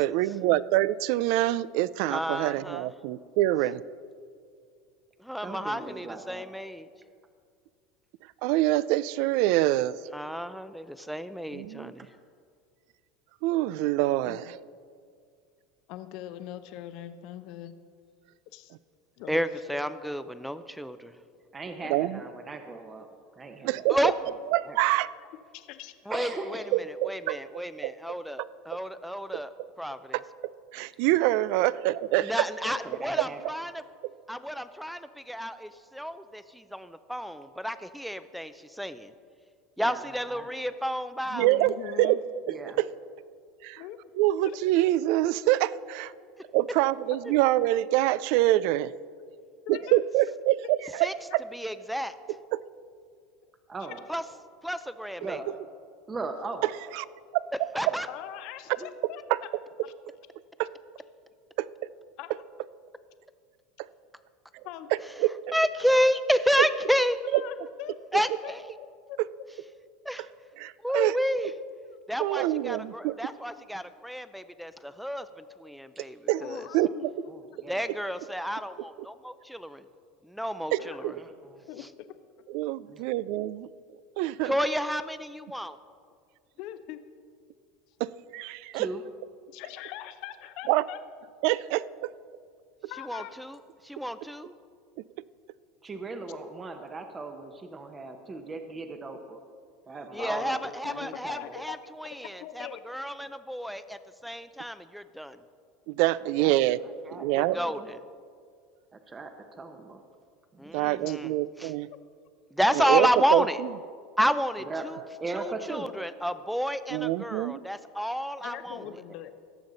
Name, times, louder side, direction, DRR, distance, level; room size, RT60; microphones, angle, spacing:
voice 1, 0.0-3.8 8.4-9.9 11.5-11.9 13.4-14.6 21.9-22.2 23.6-24.1 24.5-25.1 26.7-27.4 27.8-27.9 28.4-28.5 29.3-29.4 30.1-30.2 30.7-32.5 33.4-33.5 34.0-34.1 41.3-42.2 42.8-42.9 43.6-43.8 44.2-46.1 46.5-48.9 49.7-51.4 52.5-52.6 56.9-57.0 57.3-57.9 60.6-60.7 61.6-61.7 65.2-65.3 67.3-67.4 70.6-71.2 72.2-73.2 76.3-76.4 76.7-76.9 80.7-81.1 82.5-83.7 84.2-84.5 88.0-88.9 90.7-90.8 91.4-92.1 105.9-106.8 107.1-107.6 110.7-111.9 112.7-113.4 116.9-117.6, right 16 dB, 65° right, 19 dB, 0.3 m, -25 dB
voice 2, 2.1-2.9 5.2-6.9 10.1-12.1 19.3-21.1 23.9-24.1 26.1-29.5 29.8-30.2 32.2-33.8 34.3-39.1 39.8-41.5 47.2-47.3 51.0-51.1 51.5-52.1 54.1-54.2 54.6-55.4 57.7-58.1 65.5-67.2 68.1-68.7 70.1-70.3 70.8-71.5 72.1-76.7 77.7-79.8 80.2-81.1 84.4-85.8 93.0-93.6 93.8-94.5 100.1-105.4 107.3-108.0 110.6-111.3 111.6-111.7 112.5-113.6 114.2-115.0 115.3-118.8, equal, ahead, 13 dB, 0.5 m, -31 dB
voice 3, 5.4-6.4 21.5-23.1 23.4-24.1 24.7-24.8 26.1-26.7 32.8-33.4 39.8-40.5 42.5-42.8 53.7-54.0 55.2-55.5 56.1-56.7 57.7-58.0 58.8-58.9 76.0-76.1 77.3-77.9 81.2-81.6 82.8-83.1 88.7-89.0 95.8-99.4 99.9-100.6 100.8-101.6 106.4-106.5 107.1-107.9 108.9-110.0 110.5-111.2 114.6-114.9 115.2-115.9 118.8-119.0, right 3 dB, 20° right, 6 dB, 0.9 m, -39 dB
voice 4, 15.9-17.7 18.5-18.7 19.2-19.4 25.5-25.9 29.9-30.0 32.6-32.8 41.4-42.2 43.8-44.0 44.4-44.6 49.7-50.0 58.1-59.5 59.8-59.9 62.2-62.4 64.6-64.9 66.9-68.0 68.4-69.2 72.4-72.6 76.4-77.1 80.8-81.0 81.7-81.8 86.6-87.0 89.5-91.0 92.9-93.3 100.2-100.5 100.8-101.8 102.4-102.8 110.8-111.2 118.4-119.3, left 12 dB, 60° left, 10 dB, 0.7 m, -41 dB
17.0 x 7.1 x 3.9 m, 2.1 s
supercardioid pair, 105°, 0 cm